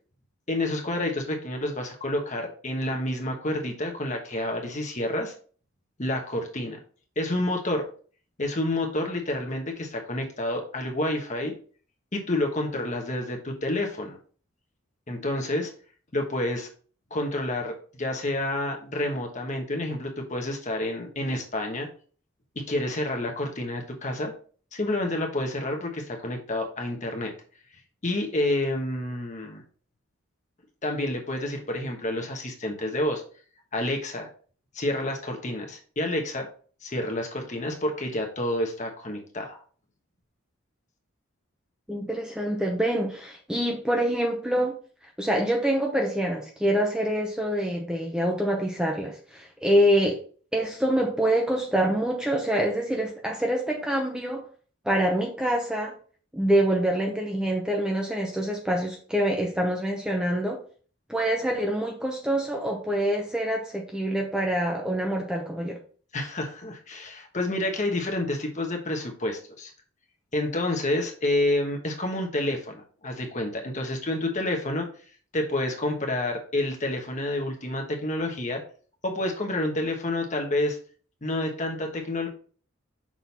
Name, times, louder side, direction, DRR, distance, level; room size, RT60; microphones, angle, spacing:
voice 1, 0.5-5.3 6.0-6.8 7.2-7.8 8.4-11.5 12.1-14.2 15.1-15.7 16.1-16.7 17.1-21.9 22.7-24.3 24.7-27.3 28.0-29.6 30.8-33.2 33.7-34.3 34.7-36.5 36.8-39.6 66.1-69.7 70.3-74.9 75.3-78.6 79.0-80.8 81.2-82.3, left 1 dB, 35° left, 2 dB, 1.2 m, -29 dB
voice 2, 41.9-44.8 45.2-50.2 50.5-54.4 54.8-55.9 56.3-60.6 61.1-65.8, right 1 dB, 5° right, 1 dB, 0.7 m, -25 dB
6.2 x 3.8 x 4.1 m, 0.43 s
head